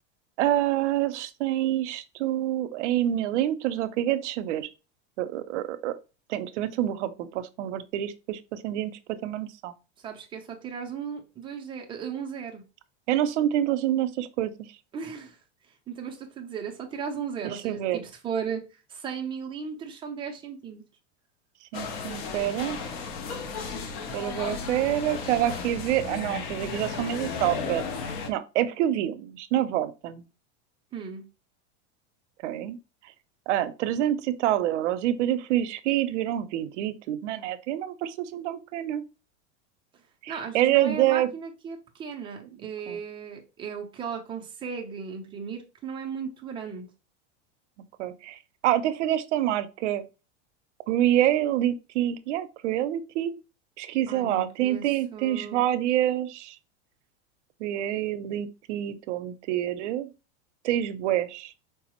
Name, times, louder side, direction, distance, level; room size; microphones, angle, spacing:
voice 1, 0.4-4.7 5.2-6.0 6.3-9.7 13.1-14.5 17.4-18.0 21.7-22.8 24.1-30.2 32.4-32.8 33.5-39.0 40.2-41.3 42.9-43.0 48.0-50.0 50.9-53.4 53.8-56.6 57.6-60.1 60.6-61.5, right 12 dB, 85° right, 0.5 m, -27 dB
voice 2, 10.0-12.6 14.9-15.4 15.9-20.8 30.9-31.3 40.3-46.9 54.1-55.6, right 6 dB, 15° right, 0.4 m, -36 dB
sound 1, 21.7-28.3, left 5 dB, 60° left, 0.7 m, -34 dB
4.5 x 2.0 x 2.8 m
supercardioid pair, 145°, 35 cm